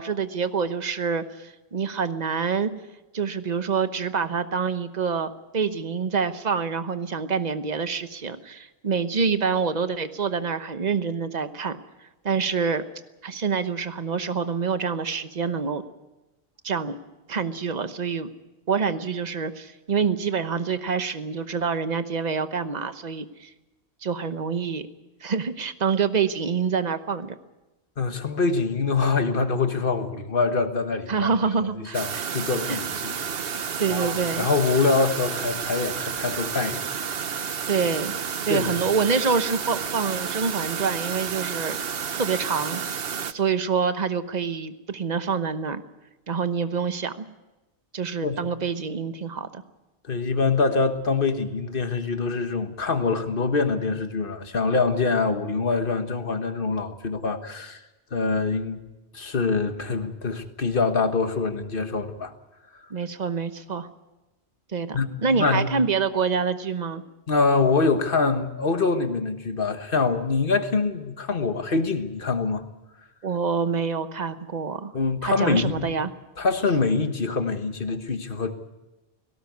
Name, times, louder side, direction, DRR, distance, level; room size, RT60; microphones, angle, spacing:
voice 1, 0.0-2.7 3.1-11.8 12.2-12.8 13.2-15.8 16.6-17.0 17.3-18.3 18.7-23.5 24.0-24.8 25.2-27.3 31.1-32.2 32.7-32.8 33.8-34.5 37.7-38.1 38.5-41.8 42.1-42.8 43.3-45.8 46.3-47.2 47.9-49.6 62.9-63.9 64.7-67.0 73.2-74.9 75.2-76.1, right 5 dB, 45° right, 10 dB, 1.1 m, -26 dB
voice 2, 28.0-31.3 31.9-33.2 33.6-37.5 38.5-38.8 48.2-48.4 50.1-57.8 58.1-58.8 59.1-62.3 64.9-65.1 65.4-65.7 67.3-72.6 74.9-75.9 76.4-78.5, left 4 dB, 55° left, 7 dB, 1.6 m, -25 dB
sound 1, 31.9-43.3, right 7 dB, 70° right, 1.1 m, -31 dB
18.0 x 17.5 x 9.5 m, 1.1 s
omnidirectional pair, 1.1 m